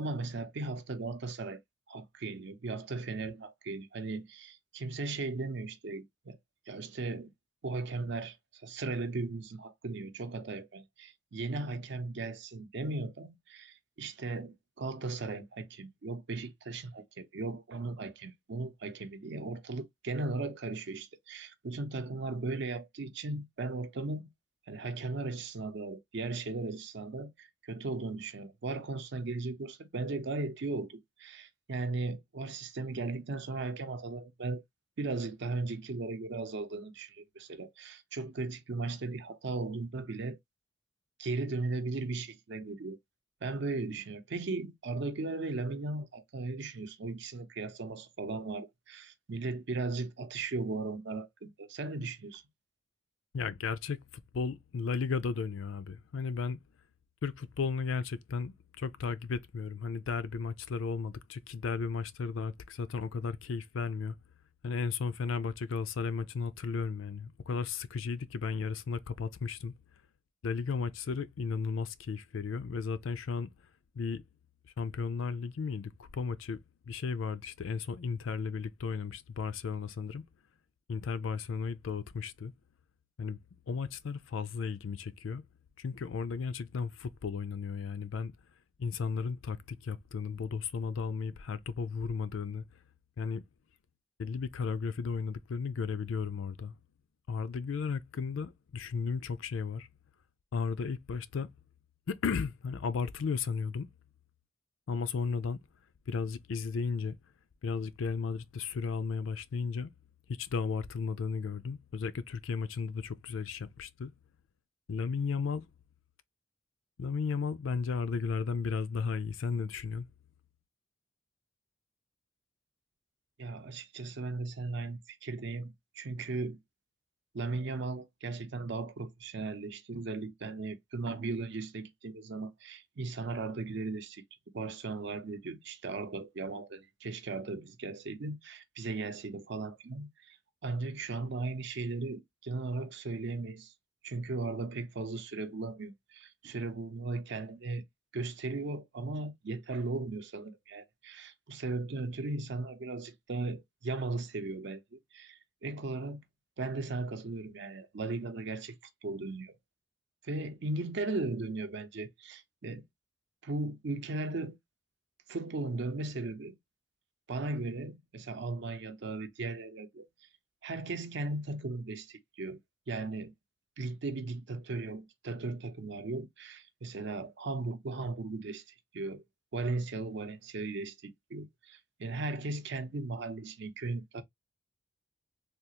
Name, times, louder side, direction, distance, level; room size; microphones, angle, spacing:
voice 1, 0.0-1.6 1.9-6.4 6.7-7.3 7.6-24.2 24.7-34.6 35.0-40.4 41.2-43.0 43.4-52.4 123.4-126.6 127.3-134.2 134.5-140.4 140.6-143.7 144.0-147.8 148.1-156.2 156.6-158.8 159.0-159.5 160.2-162.8 163.4-164.6 165.3-166.6 167.3-170.1 170.6-172.6 172.9-173.3 173.8-179.2 179.5-184.2, right 3 dB, 65° right, 0.6 m, -37 dB
voice 2, 53.3-56.6 57.2-64.2 64.6-69.7 70.4-73.5 73.9-74.2 74.8-80.2 80.9-82.5 83.2-83.4 83.7-85.4 85.8-88.3 88.8-92.6 93.2-93.4 94.2-96.8 97.3-99.9 100.5-101.5 102.1-103.9 104.9-105.6 106.1-107.2 107.6-109.9 110.3-114.1 114.9-115.7 117.0-120.1, left 5 dB, 90° left, 0.4 m, -34 dB
3.5 x 2.4 x 2.8 m
head